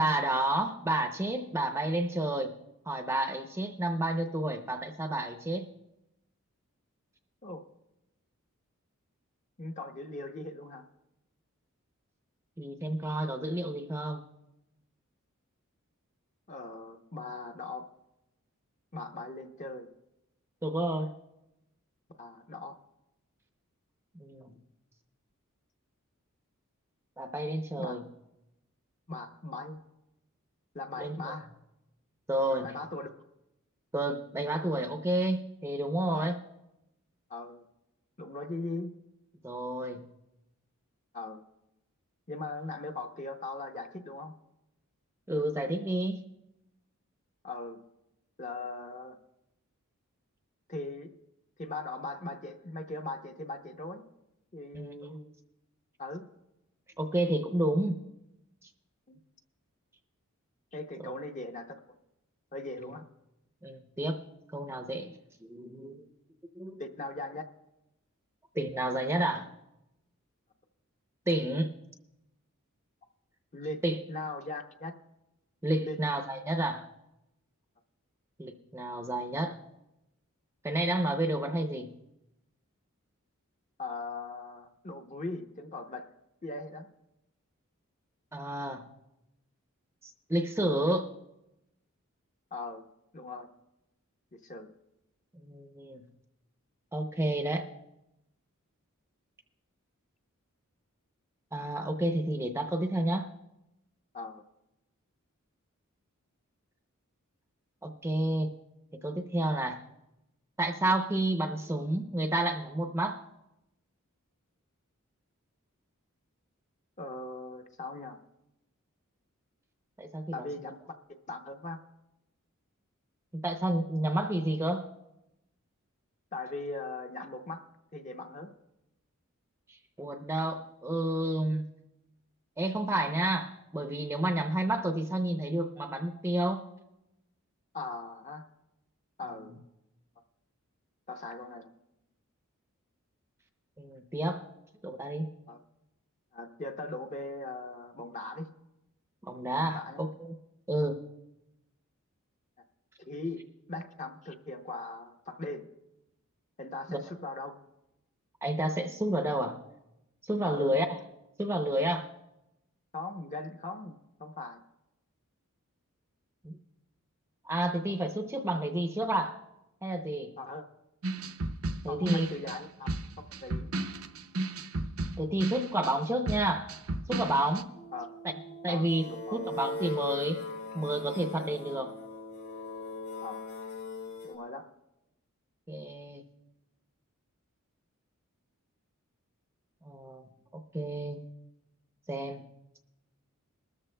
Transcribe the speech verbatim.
Bà đó, bà chết, bà bay lên trời. Hỏi bà ấy chết năm bao nhiêu tuổi và tại sao bà ấy chết? Ồ, có dữ liệu gì luôn hả? Thì xem coi có dữ liệu gì không. Ờ, bà đó, bà bay lên trời, Đúng rồi. bà đó, Ừ. Bà bay lên trời. bà bà bay là bảy Lên trời. ba Rồi. bảy ba tuổi được. Rồi, bảy ba tuổi, ok. Thì đúng rồi. Ờ, đúng rồi chứ gì. Rồi. Ờ, nhưng mà nãy mới bảo kêu tao là giải thích đúng không? Ừ, giải thích đi. Ờ, là thì thì bà đó bà bà chết, mày kêu bà chết thì bà chết rồi thì. Ừ. Ừ, Ok thì cũng đúng. cái cái câu Rồi. này dễ là thật, hơi dễ luôn Ừ. á. Ừ. Tiếp. Câu nào dễ? Tỉnh nào dài nhất? Tỉnh nào dài nhất à? Tỉnh. Lịch Tỉnh. nào dài nhất? Lịch Lịch. nào dài nhất à? Lịch nào dài nhất? Cái này đang nói về đồ vật hay gì? Ờ, độ vui chứng tỏ vật gì đấy đó. À, lịch sử. Ờ, đúng rồi, lịch sử. Ừ. Ok đấy. À, ok thì, thì để ta câu tiếp theo nhá. Ờ, Ok. Thì câu tiếp theo này. Tại sao khi bắn súng người ta lại nhắm một mắt? ờ, sao nhỉ? Tại sao khi Tại bắn vì súng người nhắm ta... mắt thì bắn hơn mà. Tại sao nhắm mắt vì gì cơ? Tại vì ờ, nhắm một mắt thì dễ bắn hơn. Ủa đâu? Ừ. Ê không phải nha. Bởi vì nếu mà nhắm hai mắt rồi thì sao nhìn thấy được mà bắn mục tiêu? Ờ ha. Ờ, Ừ. tao sai con này. Ừ, tiếp. Đổ ta đi. Ờ, à, giờ tao đổ về ờ, bóng đá đi. Bóng Bóng đá đá. nhá. Ok. Ừ. Khi Beckham thực hiện quả phạt đền, anh ta sẽ Rồi. sút vào đâu? Anh ta sẽ sút vào đâu à? Sút vào Ờ, lưới à? Sút vào lưới à? không, gần không, không phải. À thế thì phải sút trước bằng cái gì trước à? Hay là gì? Ờ, Thế có hai thì từ giải là không là gì. thế thì sút quả bóng trước nha. Sút quả bóng. Ờ, Tại tại ờ, vì đúng sút rồi. quả bóng thì mới mới có thể phạt đền được. Ờ, đúng rồi đó. Ok. Ờ, ok. Xem.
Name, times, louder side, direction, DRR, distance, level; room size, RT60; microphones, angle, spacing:
voice 1, 0.0-2.5 2.9-5.7 12.6-14.2 20.6-21.1 24.2-24.6 27.2-28.0 31.0-31.1 32.3-32.7 33.9-36.4 39.4-40.1 45.3-46.2 54.7-55.2 57.0-58.0 61.0-61.1 62.8-62.9 63.6-64.2 64.5-65.1 65.4-66.0 66.5-66.8 68.5-69.5 71.3-71.7 73.8-74.0 75.6-76.9 78.4-79.6 80.6-81.9 88.3-88.8 90.0-91.1 95.4-96.0 96.9-97.7 101.5-103.3 107.8-108.5 109.0-109.8 110.6-113.2 120.0-120.5 123.4-124.9 129.7-131.7 132.6-136.7 143.8-144.5 144.8-145.3 149.2-150.1 150.7-151.0 156.9-157.0 158.4-159.6 160.2-161.0 161.4-162.1 166.4-166.6 167.4-169.4 169.8-170.3 171.8-172.3 175.2-176.7 177.1-177.7 178.6-180.4 180.7-182.0 185.7-186.2 189.8-190.3 190.7-191.2 192.1-192.4, right 1 dB, 10° right, 5 dB, 0.6 m, -30 dB
voice 2, 9.6-10.8 16.5-17.9 18.9-19.9 22.2-22.8 27.8-28.0 29.1-29.8 30.7-31.5 32.6-33.1 36.1-36.3 37.3-37.7 38.2-38.9 41.1-41.4 42.3-44.3 47.4-47.8 48.4-49.2 50.7-51.2 51.6-54.1 54.5-55.3 56.0-56.3 59.1-59.2 60.7-61.8 62.5-63.0 66.8-67.4 73.5-73.8 74.1-74.9 75.8-76.0 83.8-86.1 86.4-86.9 92.5-93.5 94.3-94.7 104.1-104.4 117.0-118.2 120.3-120.8 121.3-121.8 126.3-128.5 137.7-138.5 139.2-139.6 141.1-141.7 145.5-145.6 146.3-148.5 149.7-150.0 153.0-155.7 156.6-157.6 160.4-160.7 162.9-164.6 170.4-170.7 171.9-172.9 173.4-173.7 177.9-178.1 178.7-179.4 183.2-183.4 184.2-184.7, left 2 dB, 35° left, 5 dB, 0.7 m, -39 dB
sound 1, 171.0-177.6, right 2 dB, 70° right, 0.6 m, -34 dB
sound 2, 177.7-184.3, left 3 dB, 75° left, 2.8 m, -40 dB
21.5 x 13.5 x 2.2 m, 0.91 s
head